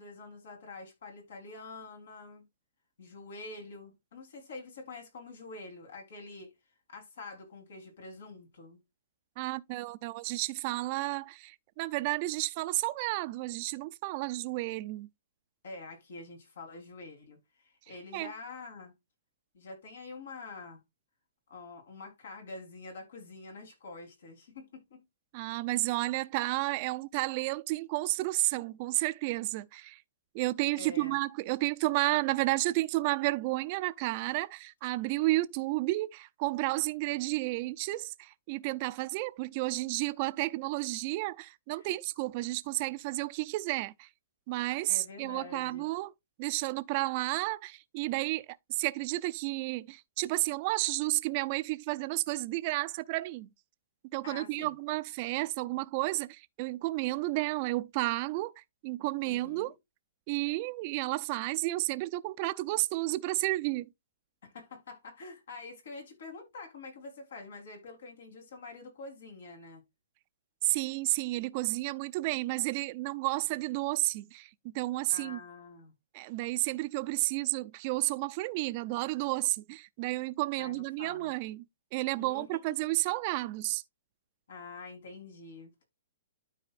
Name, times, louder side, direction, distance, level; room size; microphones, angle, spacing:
voice 1, 0.0-2.5 3.0-6.5 6.9-8.8 15.6-18.9 19.5-20.8 21.5-25.0 30.8-31.2 41.8-41.9 44.9-45.9 54.2-54.7 59.2-59.7 64.4-69.8 75.1-75.9 80.6-81.3 82.2-82.5 84.5-85.8, left 3 dB, 75° left, 3.9 m, -46 dB
voice 2, 9.4-15.1 18.1-18.3 25.3-30.0 30.3-44.1 44.5-46.1 46.4-53.5 54.1-59.7 60.3-63.9 70.6-75.4 76.1-81.6 81.9-83.8, right 20 dB, 35° right, 0.5 m, -32 dB
12.5 x 4.2 x 2.5 m
hypercardioid pair, 155°, 0 cm